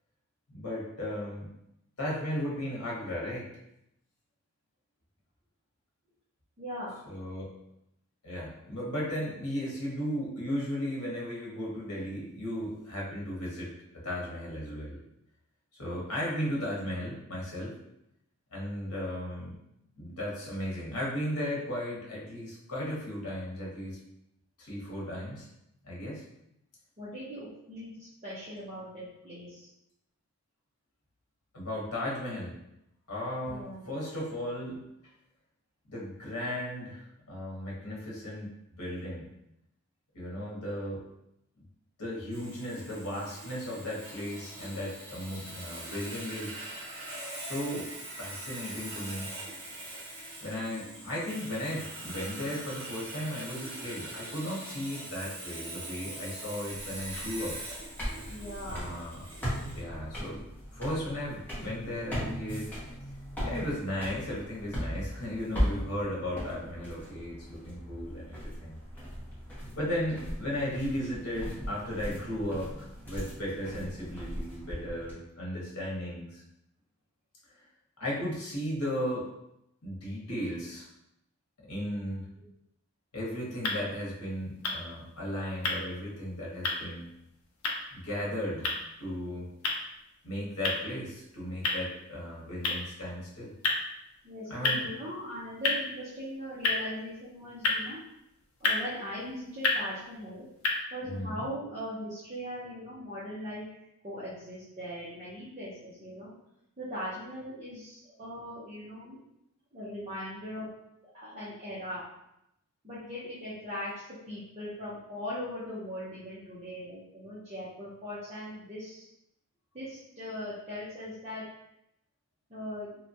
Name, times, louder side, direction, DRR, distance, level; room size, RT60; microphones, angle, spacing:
voice 1, 0.5-1.5 2.0-3.5 7.1-7.5 8.2-15.0 15.8-17.8 18.5-19.6 20.0-24.0 24.6-25.5 25.8-26.2 31.5-32.6 33.1-34.8 35.9-39.2 40.1-41.0 42.0-46.5 47.3-47.9 48.2-49.3 50.4-57.6 58.7-59.2 59.7-60.4 60.7-62.7 63.4-68.8 69.8-76.4 78.0-79.3 79.8-80.9 81.7-82.3 83.1-87.1 87.9-89.5 90.2-93.5 94.5-94.9 101.1-101.5, equal, 85° left, -4 dB, 0.9 m, -35 dB
voice 2, 6.6-6.9 27.0-29.7 33.5-33.8 58.3-58.9 94.2-98.0 98.6-100.4 100.9-103.6 104.0-106.3 106.8-109.2 109.7-110.7 111.1-112.0 112.8-119.0 119.7-121.4 122.5-122.9, equal, 30° right, -10 dB, 0.6 m, -40 dB
Sawing, 42.3-59.8, right 1 dB, 65° right, 0.8 m, -43 dB
sound 1, 56.8-75.1, equal, 10° left, 0.7 m, -38 dB
sound 2, 83.3-100.7, left 3 dB, 70° left, 0.5 m, -35 dB
2.9 x 2.2 x 2.6 m, 0.82 s
head